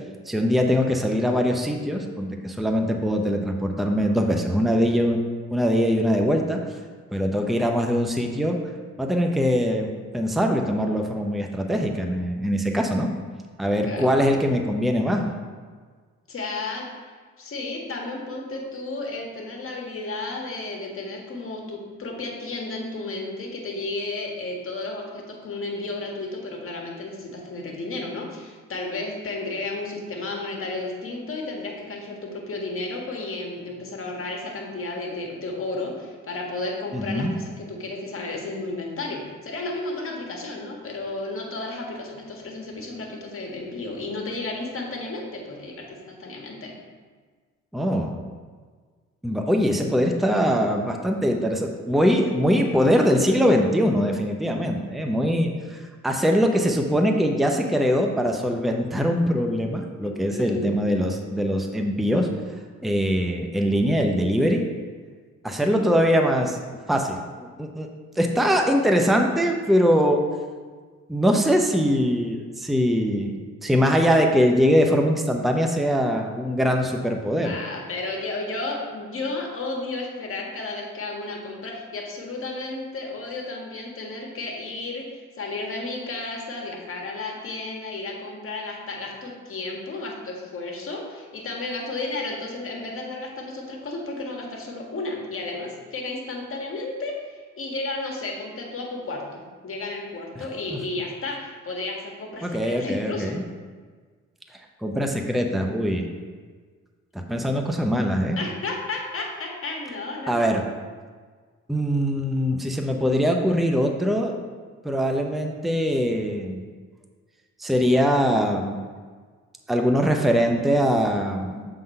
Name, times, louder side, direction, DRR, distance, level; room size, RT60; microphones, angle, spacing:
voice 1, 0.3-5.2 5.5-6.6 7.1-8.6 9.0-13.1 13.6-15.3 36.9-37.3 47.7-48.2 49.2-62.3 62.8-64.6 65.4-66.6 66.9-67.2 67.6-67.9 68.2-70.2 71.1-77.6 100.4-100.5 100.7-100.8 102.4-103.4 104.8-106.0 107.3-108.4 110.3-110.6 111.7-114.4 114.8-116.6 117.6-118.8 119.7-121.7, equal, ahead, 3 dB, 0.7 m, -22 dB
voice 2, 13.8-14.2 16.3-46.7 60.0-60.8 77.4-103.3 108.4-110.5, left 2 dB, 45° left, 0 dB, 1.7 m, -33 dB
7.2 x 3.9 x 5.4 m, 1.5 s
cardioid pair, 90°, 30 cm